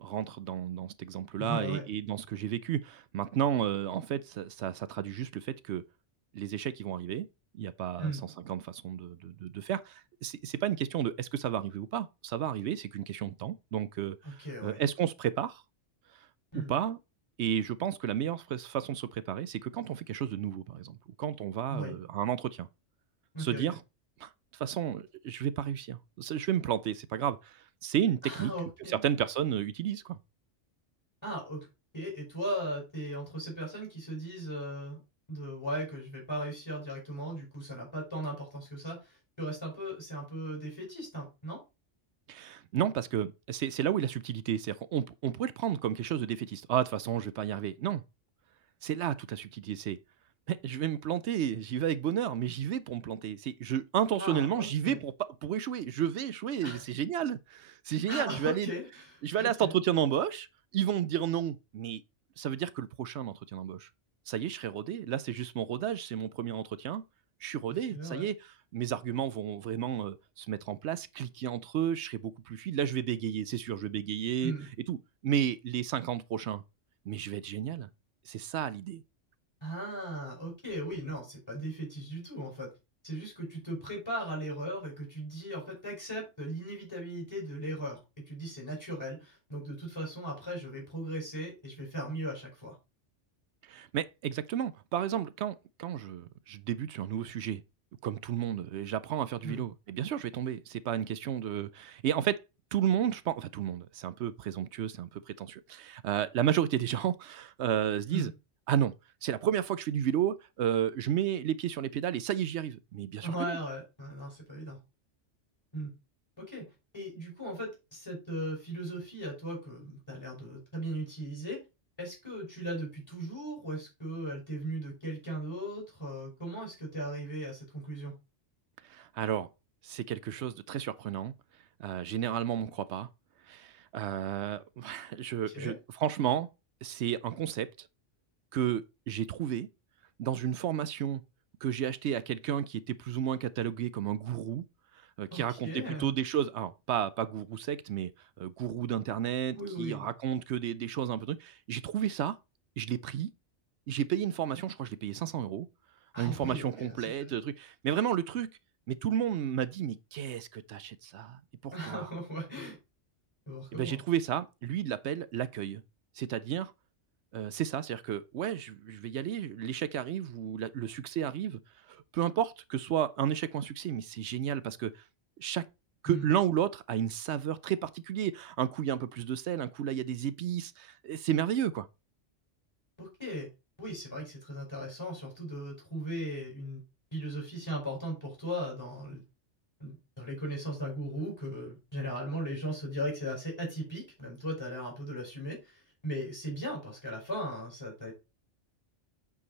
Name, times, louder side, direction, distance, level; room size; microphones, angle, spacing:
voice 1, 0.0-5.8 6.3-7.3 7.5-15.6 16.5-17.0 17.4-22.7 23.4-23.8 24.2-28.5 28.9-30.2 42.3-48.0 48.8-50.0 50.5-58.7 59.2-60.5 60.7-62.0 62.4-63.9 64.3-67.0 67.4-74.5 74.9-75.0 75.2-76.6 77.1-77.9 78.3-79.0 93.7-97.6 98.0-102.4 102.7-108.3 108.7-108.9 109.2-113.6 128.8-129.5 129.8-131.3 131.8-133.1 133.5-135.7 136.0-136.5 136.8-137.9 138.5-139.7 140.2-141.2 141.6-144.6 145.2-148.1 148.4-152.4 152.8-153.3 153.9-155.7 156.2-158.5 158.9-162.1 163.7-165.8 166.2-166.7 167.3-171.6 171.9-174.9 175.4-175.6 176.0-181.9, right 10 dB, 70° right, 0.8 m, -32 dB
voice 2, 1.4-1.8 8.0-8.2 14.2-14.8 16.5-16.7 21.7-21.9 23.3-23.8 28.2-29.0 31.2-31.7 31.9-35.0 35.3-41.6 54.2-55.0 56.6-56.8 58.1-59.7 67.7-68.3 74.4-74.7 79.6-82.7 83.0-88.0 88.2-92.7 99.4-99.6 108.1-108.3 113.2-114.8 115.7-115.9 116.4-116.6 116.9-121.6 122.0-128.1 135.5-135.8 145.3-146.2 149.5-150.1 156.1-157.3 161.7-162.8 163.5-164.0 176.1-176.3 183.0-183.5 183.8-186.8 187.1-189.2 189.8-198.1, right 1 dB, 20° left, 4.2 m, -37 dB
8.4 x 4.9 x 4.0 m
omnidirectional pair, 1.2 m